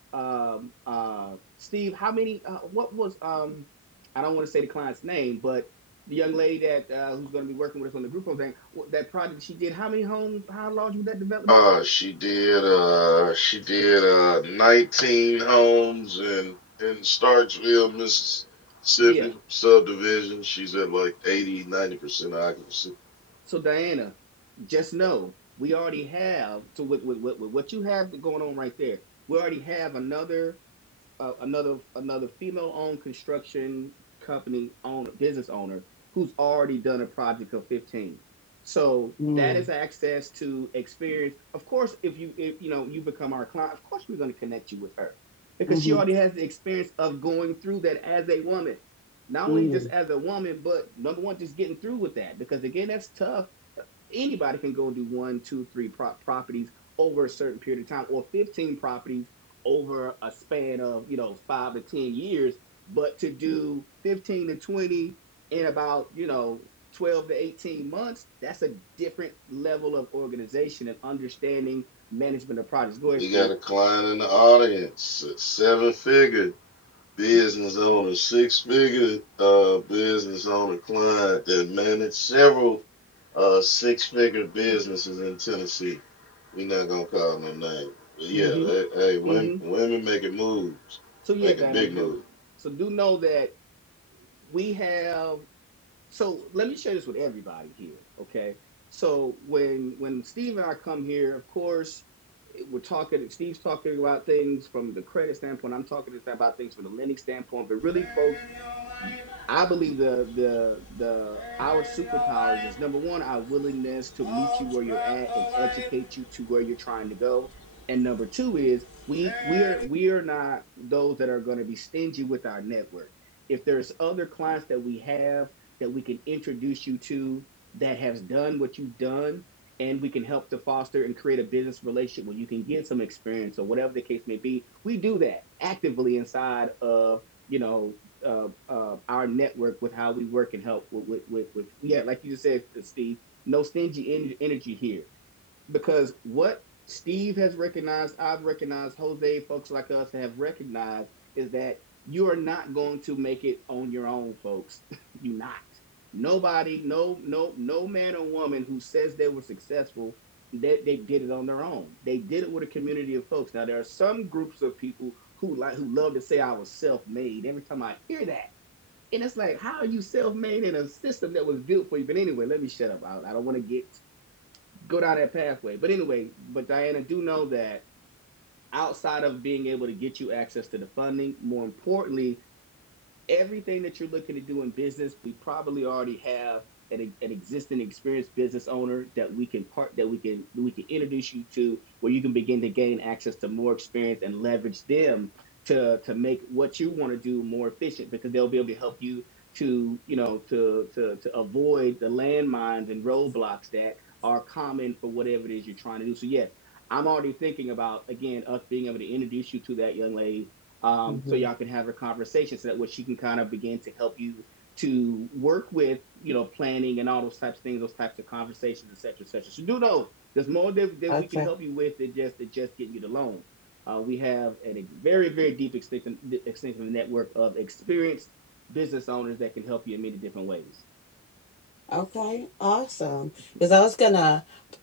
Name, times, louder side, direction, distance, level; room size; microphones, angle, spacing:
voice 1, 0.1-1.4 1.7-3.6 4.1-5.6 6.1-11.6 19.0-19.3 23.5-24.1 24.6-25.3 25.6-29.0 29.3-30.5 31.2-33.9 34.2-35.8 36.2-38.2 38.7-45.1 45.6-48.8 49.3-53.5 54.1-56.7 57.0-59.3 59.6-62.5 62.9-65.2 65.5-66.6 67.0-71.8 72.1-73.5 88.3-88.7 89.3-89.6 91.3-92.2 92.6-93.5 94.5-95.5 96.1-98.5 98.9-102.0 102.5-108.4 109.0-109.2 109.5-117.5 117.9-123.1 123.5-125.5 125.8-127.4 127.7-129.4 129.8-137.2 137.5-138.0 138.2-143.2 143.5-145.0 145.7-146.6 146.9-151.1 151.4-151.8 152.1-154.6 155.2-155.6 156.1-160.1 160.5-165.1 165.4-168.5 169.1-173.8 174.8-177.8 178.7-182.4 183.3-186.6 186.9-195.3 195.7-199.2 199.5-203.9 204.2-206.5 206.9-210.5 210.8-214.4 214.8-220.1 220.4-223.4 223.9-228.2 228.7-230.7, right 5 dB, 75° right, 0.5 m, -27 dB
voice 2, 11.5-18.4 18.8-22.9 73.2-76.5 77.2-82.8 83.3-86.0 86.5-91.0 91.4-92.2, left 1 dB, 60° left, 1.1 m, -21 dB
voice 3, 39.2-39.6 45.7-46.0 49.5-49.9 211.3-211.4 221.1-221.5 231.9-234.7, left 2 dB, 30° left, 0.3 m, -23 dB
sound 1, 107.8-119.8, left 2 dB, 80° left, 1.3 m, -33 dB
2.7 x 2.2 x 2.3 m
head